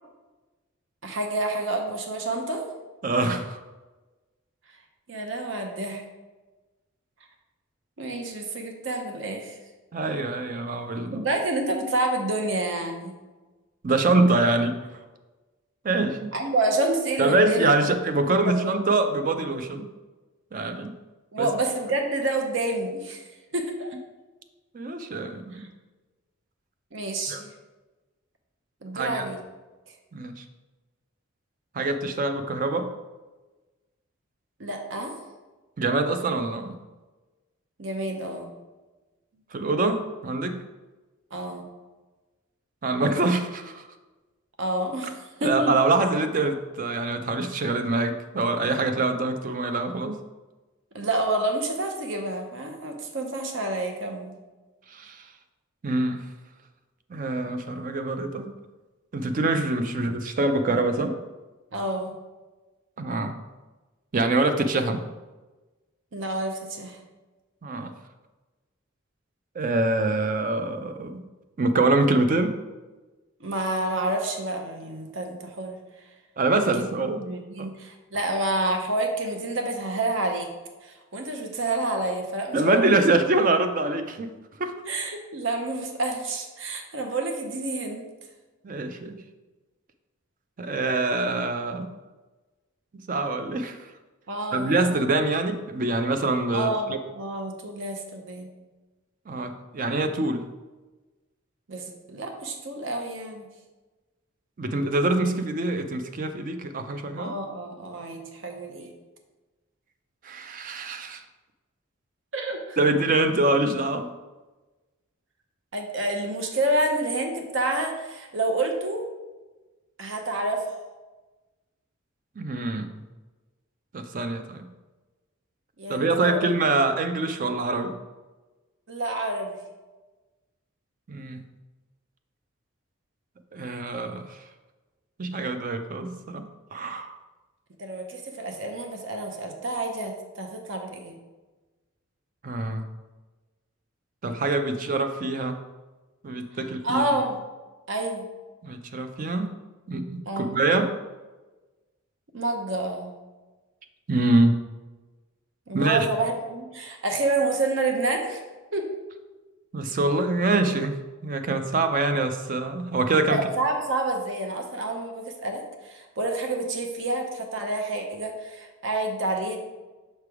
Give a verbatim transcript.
حاجة حاجة أكبر شوية، شنطة. اه. يا لهوي على الضحك. ماشي، بس جبتها في الآخر. ايوه ايوه، ما هو خد بال- بالك إن أنت بتصعب الدنيا يعني. ده شنطة يعني. ماشي. أيوة، شنطة إيه ده اللي ماشي قدامي؟ يعني ش... مقارنة شنطة ببادي لوشن يعني. و- بس بس بجد ده قدامي. ماشي يعني. ماشي. الدور حاجة. عليك. ماشي. حاجة بتشتغل بالكهرباء. لأ. جماد أصلا ولا نبات؟ جماد اه. في الأوضة عندك؟ اه. على المكتب؟ اه. لا أنا بلاحظ إن أنت بت... يعني ما بتحاوليش تشغلي دماغك، لو أي حاجة تلاقيها قدامك طول ما هي لا خلاص. لا والله مش هتعرف تجيبها، فاهم؟ ما تستنصحش عليا كمان. امم آه مش عارف أجيبها ليه طب. أنت بتقولي مش مش مش بتشتغل بالكهرباء صح؟ اه. آه. يعني ولا بتتشحن؟ لا ولا بتتشح. آه. آه، مكونة من كلمتين؟ ما ما اعرفش بقى يعني، انت انت حر. أنا بسأل يمكن السؤال. كلمتين. لا، ما حوار الكلمتين ده بتسهلها عليك، وانت مش بتسهلها عليا، فلا مش لما أنت لو هقول. سألتي أنا هرد عليك. لا ما بسألش. انا بقولك اديني هنت. ماشي ماشي. آه... صعب ولا إيه؟ طب اه. ليها استخدام يعني، يعني مثلا اه بتشرب؟ اه، على طول ليها استخدام. اه يعني هي تول. بس لا مش طول قوي يعني. بتم... تقدر تمسكي في ايديها، تمسكيها في ايديك او حاجه شبه كده. اه اه اه، عادي حاجة الايه. طب اديني انت اه، ماليش دعوه. أد- المشكلة بقى ان الهنت بتاعها لو قلته هتعرفها. امم طب ثانيه طيب. طب يعني هي انت طيب لو كلمه قلت. انجلش ولا عربي؟ لا عربي. امم آه... مفيش حاجه في دماغي خالص الصراحه. انت لو ركزت في الأسئلة اللي انا بسألها وسألتها عادي هت- هتطلع بالإجابة. آه. طب حاجه بيتشرب فيها، بيتاكل فيها؟ اه. ايوه. بيتشرب فيها. م- اه. كوبايه. مجة اه. امم الله ماشي. صباح الفل. اخيرا وصلنا لبنان. بس والله ماشي. هي كانت صعبة يعني، بس آه، هو كده كام لا كام؟ صعب، صعبة ازاي؟ انا اصلا اول ما باجي اسألك بقولك حاجة بتشيل فيها، بتحط عليها حاجة، قاعد عليها.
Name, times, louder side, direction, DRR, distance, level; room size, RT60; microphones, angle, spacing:
voice 1, 1.0-2.6 5.1-6.0 8.0-9.6 11.1-13.1 16.3-17.7 18.2-18.8 21.3-23.2 23.5-23.9 25.5-25.7 26.9-27.5 28.8-29.4 34.6-35.1 37.8-38.5 41.3-41.7 44.6-45.8 50.9-54.3 61.7-62.1 66.1-67.0 73.4-75.8 76.8-76.9 77.2-80.5 80.8-82.8 84.9-88.0 94.3-94.9 96.5-98.5 101.7-103.5 107.2-108.9 112.3-112.8 115.7-119.0 120.0-120.6 125.8-126.4 128.9-129.6 137.8-141.1 146.8-147.4 147.9-148.2 150.3-150.6 152.3-153.1 155.7-158.4 158.7-158.9 163.3-169.6, right 2 dB, 60° right, 3 dB, 0.8 m, -28 dB
voice 2, 3.0-3.6 9.9-11.2 13.8-14.8 15.8-16.3 17.2-19.9 20.5-20.9 21.4-21.5 24.7-25.6 27.3-27.4 28.9-29.3 30.1-30.4 31.7-32.9 35.8-36.8 39.5-40.6 42.8-43.9 45.4-50.2 54.9-55.3 55.8-56.3 57.1-58.5 59.1-61.2 63.0-63.4 64.1-65.0 67.6-67.9 69.6-71.2 71.6-72.6 76.4-77.2 77.6-77.7 82.5-84.3 84.6-84.7 88.6-89.2 90.6-91.9 93.1-93.8 94.5-97.0 99.3-100.5 104.6-107.3 110.2-111.2 112.8-114.1 122.4-122.9 123.9-124.7 125.9-128.0 131.1-131.4 133.5-134.4 135.2-136.5 136.7-137.2 142.4-142.8 144.2-145.6 146.2-147.2 148.6-149.6 149.9-150.9 154.1-154.6 155.7-156.1 159.7-163.4, right 2 dB, 40° right, 8 dB, 0.4 m, -25 dB
6.7 x 3.3 x 4.7 m, 1.2 s
head